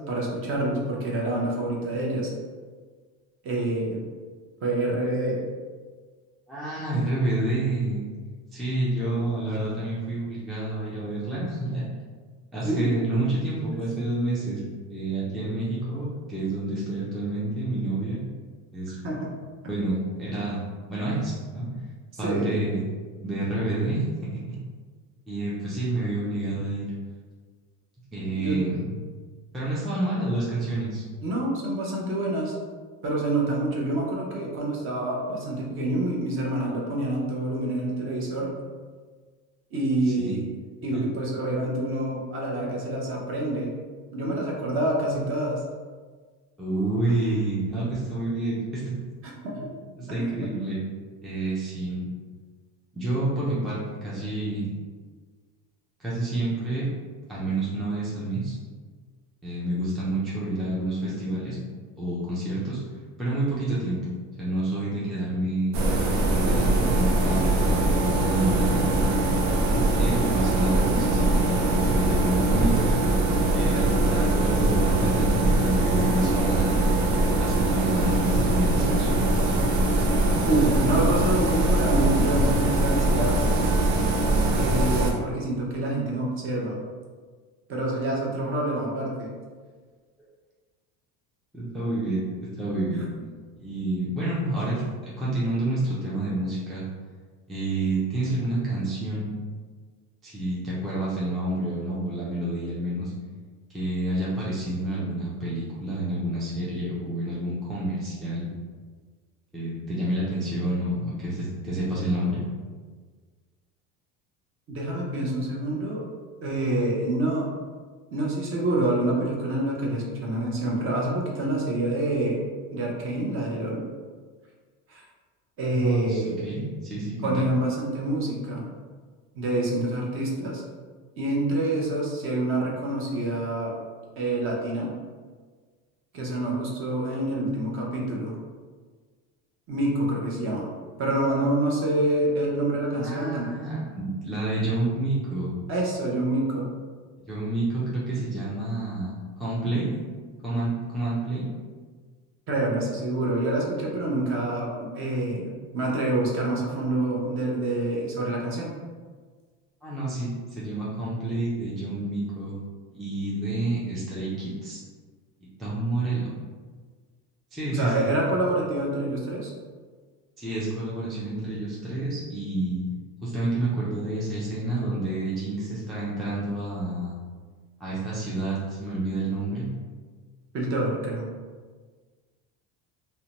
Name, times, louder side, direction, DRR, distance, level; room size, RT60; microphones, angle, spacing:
voice 1, 0.1-2.3 3.4-4.0 4.6-5.4 6.9-7.0 12.6-12.9 18.9-19.3 19.6-19.7 22.2-22.6 28.3-28.6 31.2-32.6 33.0-38.5 39.7-40.4 40.8-43.8 44.1-45.6 49.4-49.7 50.1-50.5 66.4-66.8 80.4-83.4 84.6-86.8 87.7-89.3 114.7-116.1 116.4-117.5 118.1-122.4 122.7-123.8 124.9-125.0 125.6-126.4 127.2-128.6 129.3-130.6 131.2-133.7 134.2-134.9 136.1-138.3 139.7-140.7 141.0-143.5 145.7-146.7 152.5-158.7 167.7-169.5 180.5-181.3, right 1 dB, 35° right, -2 dB, 0.6 m, -27 dB
voice 2, 6.5-8.0 8.5-11.8 12.5-14.6 14.9-18.2 18.7-19.0 19.7-20.6 20.9-21.7 22.2-22.8 23.2-24.1 25.3-26.9 28.1-28.9 29.5-31.0 40.1-40.4 40.9-41.0 46.6-48.9 49.7-50.8 51.2-52.0 52.9-54.7 56.0-56.9 57.3-58.5 59.4-61.6 62.0-62.8 63.2-64.1 64.4-65.8 66.2-69.1 69.7-72.9 73.5-79.2 91.5-92.3 92.6-93.1 93.6-96.8 97.5-99.3 100.2-103.1 103.7-108.5 109.5-112.4 125.7-127.4 143.0-145.5 147.3-150.0 150.4-151.5 159.8-162.6 162.9-164.8 165.6-166.3 167.5-168.1 170.4-172.9 173.2-177.1 177.8-179.7, right 2 dB, ahead, -8 dB, 0.3 m, -29 dB
sound 1, 65.7-85.1, right 2 dB, 80° right, 0.6 m, -22 dB
2.6 x 2.1 x 2.8 m, 1.5 s
cardioid pair, 135°, 37 cm